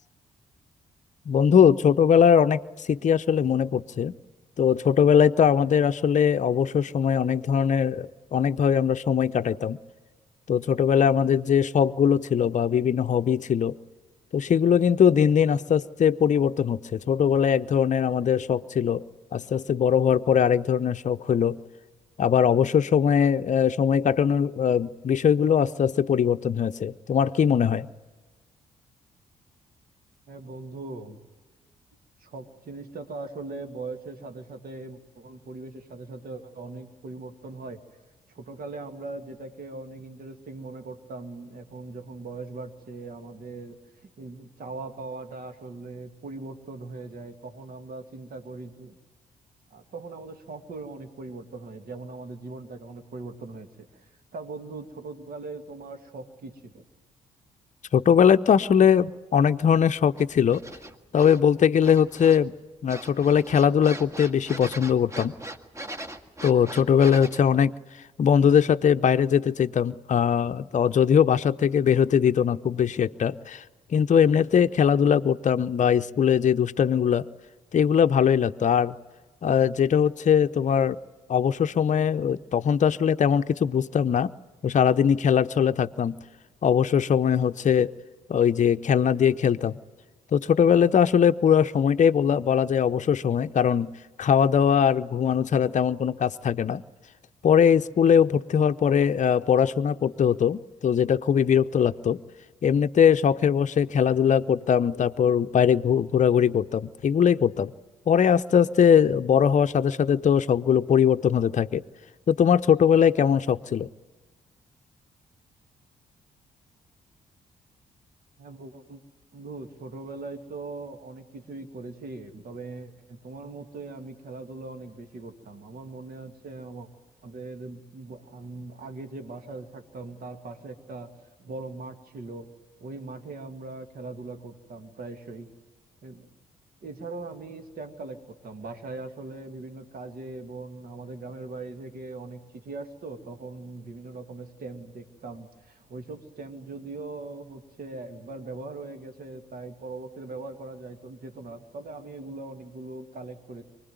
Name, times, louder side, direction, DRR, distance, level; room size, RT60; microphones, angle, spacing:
voice 1, 1.3-4.1 4.6-9.8 10.5-13.7 14.3-19.0 19.3-21.6 22.2-27.9 57.9-60.6 61.1-62.5 62.8-65.3 66.4-67.7 68.2-73.6 73.9-77.2 77.7-78.9 79.4-81.0 81.3-84.3 84.6-86.2 86.6-87.9 88.3-89.8 90.3-93.9 94.2-96.8 97.4-102.2 102.6-107.7 108.1-111.8 112.3-113.9, left 8 dB, 45° left, 11 dB, 0.7 m, -21 dB
voice 2, 30.3-31.2 32.2-37.8 38.3-49.0 49.7-56.9 118.4-119.0 119.3-126.9 127.2-131.1 131.4-132.5 132.8-135.5 136.0-136.3 136.8-153.6, right 3 dB, 55° right, 7 dB, 2.3 m, -40 dB
sound 1, 60.2-61.4 61.8-62.5 62.9-67.4, right 1 dB, 15° right, 2.0 m, -40 dB
24.0 x 19.5 x 9.4 m, 1.3 s
hypercardioid pair, 45°, 18 cm